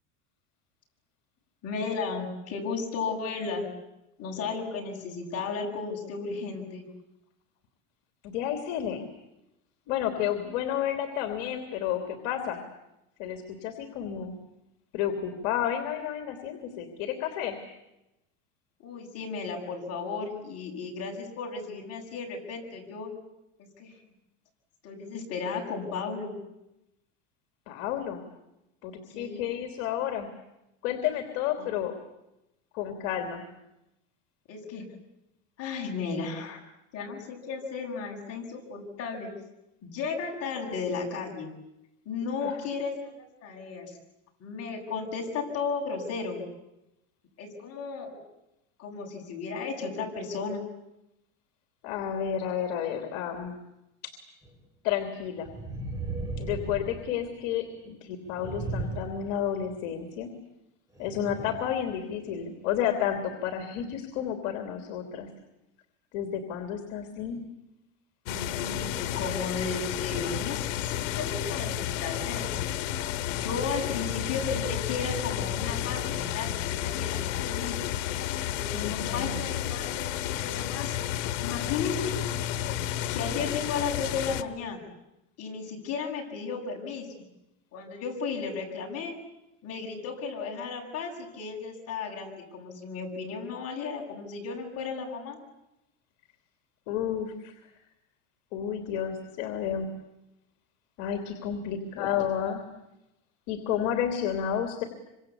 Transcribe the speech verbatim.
Mela, qué gusto verla. No sabe lo que necesita hablar con usted urgente. De ahí, Cele. Bueno, qué bueno verla también, pero ¿qué pasa? Se le escucha así como preocupada. Venga, venga, venga, siéntese. ¿Quiere café? Uy, sí, Mela, por favor. Y, y gracias por recibirme así de repente. Yo es que estoy desesperada con Pablo. Pablo, ¿por qué? ¿Qué Sí, hizo ahora? Cuénteme todo, pero con calma. es que, ay, Mela, ya no sé qué hacer, ma, está insoportable. Llega tarde de la calle, no quiere hacer las tareas, me contesta todo grosero. Es como, como si se hubiera hecho otra persona. A ver, a ver, a ver. am, tranquila. Recuerde que es que, que Pablo está entrando en la adolescencia. Es una etapa bien difícil, o sea, tanto para ellos como para nosotras. ¿Desde cuándo está así? Como desde, no sé, creo que como desde el kinder. Yo al principio pensé que era como una fase, ¿verdad? Que la pasa libre, pero no pasa después de dos meses más. Imagínense que ayer llegó a las dos de la mañana y ni siquiera me pidió permiso. Cuando yo fui y le reclamé, me gritó que lo dejara en paz y que él ya estaba grande, como si mi opinión no valiera, como si yo no fuera la mamá. Uf, uy, Dios, ya veo. Ay, qué complicado, ¿ah? ¿Y cómo ha reaccionado usted?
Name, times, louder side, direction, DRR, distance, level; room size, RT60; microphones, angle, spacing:
voice 1, 1.6-3.6 4.2-6.8 18.8-23.1 23.6-23.9 24.8-26.3 29.1-29.5 31.6-31.7 34.5-34.8 35.6-36.6 36.9-39.3 39.8-41.5 42.1-43.9 44.4-46.4 47.4-48.2 48.8-50.6 68.3-72.5 73.3-77.7 78.5-80.1 80.4-81.0 81.4-82.1 83.1-84.9 85.4-87.1 87.7-89.1 89.6-95.4, left 5 dB, 40° left, 0 dB, 7.7 m, -34 dB
voice 2, 8.2-9.0 9.9-12.6 13.2-14.3 14.9-17.6 27.7-28.2 28.8-30.3 30.8-31.9 32.7-33.4 42.4-42.6 51.8-53.5 54.8-55.5 56.4-60.3 61.0-65.3 66.1-67.4 78.7-79.3 96.9-97.7 98.5-99.9 101.0-102.6 103.5-104.8, left 9 dB, 65° left, 6 dB, 3.2 m, -31 dB
sound 1, 54.4-54.5 55.4-57.5 58.3-59.8 61.0-61.8 62.3-62.4, right 2 dB, 10° right, 5.4 m, -36 dB
sound 2, 68.3-84.4, left 12 dB, 85° left, 1.7 m, -31 dB
27.0 x 25.0 x 8.5 m, 0.92 s
supercardioid pair, 140°, 38 cm